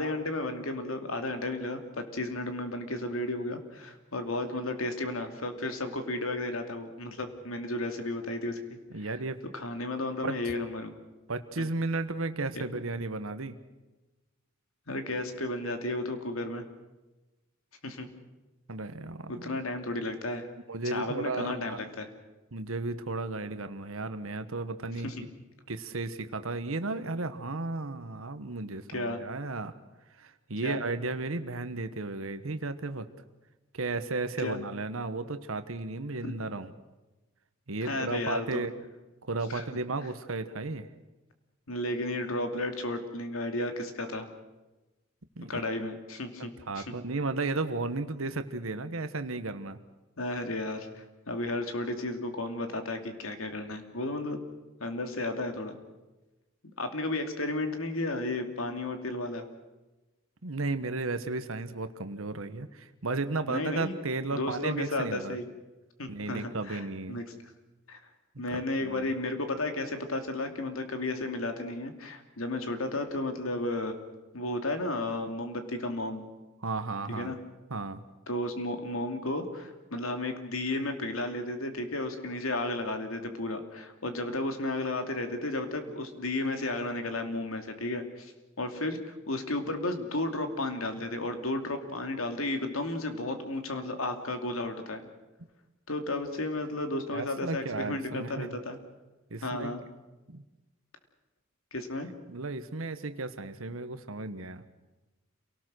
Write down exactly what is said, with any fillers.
आधे घंटे में बन के, मतलब आधा घंटा भी लगा, पच्चीस मिनट में बन के सब रेडी हो गया और बहुत मतलब टेस्टी बना। फिर सबको फीडबैक दे रहा था वो, मतलब मैंने जो रेसिपी बताई थी उसकी। यार ये तो खाने में तो मतलब मैं एक नंबर हूँ। पच्चीस मिनट में कैसे बिरयानी बना दी? अरे गैस पे बन जाती है वो तो, कुकर में। अरे यार उतना टाइम थोड़ी लगता है, मुझे भी चावल में थोड़ा कहाँ टाइम लगता है। मुझे भी थोड़ा गाइड करना यार, मैं तो पता नहीं किससे सीखा था ये ना। अरे हाँ, अब मुझे क्या? समझ आया। ये क्या? आइडिया मेरी बहन देते हुए गई थी जाते वक्त, कि ऐसे ऐसे क्या? बना लेना। वो तो चाहती ही नहीं मैं जिंदा रहूं। ये अरे यार खुरापाते तो, खुरापाते दिमाग उसका ही था ये। लेकिन ये ड्रॉपलेट छोड़ने का आइडिया किसका था कढ़ाई में? था तो नहीं, मतलब ये तो वार्निंग तो दे सकती थी ना कि ऐसा नहीं करना। अरे यार, अभी हर छोटी चीज को कौन बताता है कि क्या क्या करना है, वो तो मतलब अंदर से आता है थोड़ा। आपने कभी एक्सपेरिमेंट नहीं किया ये पानी और तेल वाला? नहीं, मेरे वैसे भी साइंस बहुत कमजोर रही है। बस इतना नहीं पता था नहीं, कि तेल और पानी दोस्तों के मिक्स नहीं साथ होता। ऐसे ही। नहीं नहीं, कभी नहीं। मिक्स। मैंने कभी एक बार, नहीं। मेरे को पता है कैसे पता चला कि मतलब कभी ऐसे मिलाते नहीं है। जब मैं छोटा था तो मतलब अ, वो होता है ना, अ, मोमबत्ती का मोम। हाँ हाँ ठीक है ना? हाँ हाँ। तो उस मो, मोम को मतलब हम एक दिए में पिघला लेते थे, ठीक है, उसके नीचे आग लगा देते थे पूरा। और जब तक उसमें आग लगाते रहते थे, जब तक उस दिए में से आग ना निकला है, मोम में से, ठीक है। और फिर उसके ऊपर बस दो ड्रॉप पानी डालते थे, और दो ड्रॉप पानी डालते ही एकदम से बहुत ऊंचा मतलब आग का गोला उठता है। तो तब से मैं मतलब दोस्तों के साथ ऐसा ऐसा क्या है एक्सपेरिमेंट करता इसमें? रहता था। हाँ इसमें हाँ। किसमें? मतलब इसमें ऐसे क्या साइंस है, मेरे को समझ नहीं आया।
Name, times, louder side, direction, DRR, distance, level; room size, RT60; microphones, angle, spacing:
voice 1, 0.0-8.6 9.0-9.1 9.5-10.9 11.6-11.7 14.9-16.6 17.8-18.1 19.3-20.5 20.8-22.1 25.0-25.1 28.9-29.2 30.6-30.8 34.4-34.6 36.2-36.3 37.8-38.7 39.5-39.6 41.7-44.3 45.5-46.9 50.2-54.4 54.8-55.8 56.8-59.4 63.5-63.9 64.4-65.4 66.0-67.2 67.9-68.0 68.4-74.0 74.3-76.3 77.1-77.4 78.3-88.3 88.6-95.1 95.9-98.8 99.4-99.8 101.7-102.1, left 2 dB, 90° left, 6 dB, 2.6 m, -33 dB
voice 2, 8.9-9.4 10.2-10.5 11.3-13.6 18.7-19.6 20.7-21.8 22.5-25.1 25.7-29.7 30.2-33.1 33.7-36.7 37.7-38.7 39.3-40.9 45.4-45.6 46.7-49.8 60.4-65.3 66.1-67.2 68.5-69.1 76.6-77.4 77.7-78.0 97.1-98.6 99.3-99.7 100.3-100.4 102.3-104.6, right 3 dB, 85° right, 10 dB, 1.3 m, -34 dB
28.0 x 18.5 x 6.4 m, 1.1 s
head